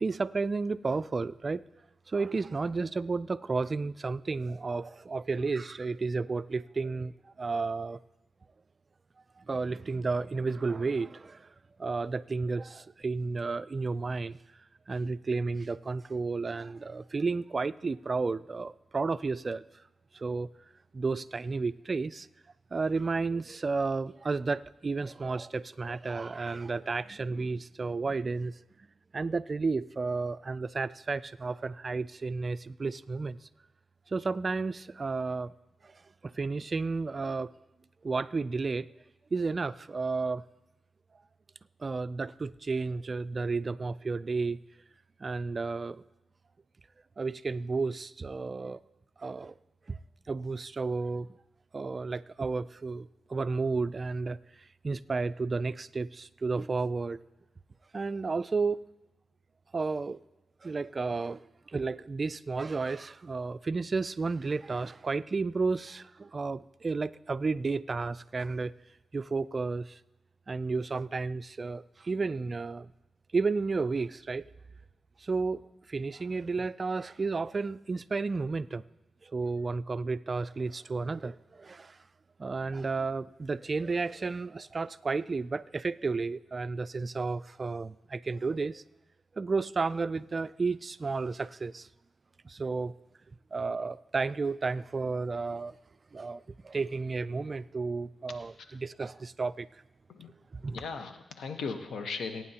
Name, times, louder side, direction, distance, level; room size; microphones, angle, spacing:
voice 1, 0.0-1.6 2.1-8.0 9.4-11.5 11.8-14.4 14.9-19.6 20.1-20.5 20.9-22.3 22.7-28.6 29.1-33.4 34.1-35.5 35.8-37.5 38.0-38.9 39.3-40.4 41.8-44.6 45.2-46.0 47.2-48.8 49.2-49.6 49.9-50.0 50.3-51.3 51.7-57.2 57.9-58.8 59.7-60.2 60.6-68.7 69.1-70.0 70.5-72.9 73.3-74.4 75.2-75.6 75.9-78.8 79.2-82.0 82.4-88.8 89.3-91.9 92.4-92.9 93.5-95.8 96.1-98.5 98.8-99.8 100.5-100.8, right 4 dB, 40° right, 0.3 m, -32 dB
voice 2, 98.3-98.8 100.1-100.3 100.7-102.4, left 4 dB, 85° left, 1.0 m, -38 dB
22.0 x 9.2 x 2.8 m
cardioid pair, 75°, 0 cm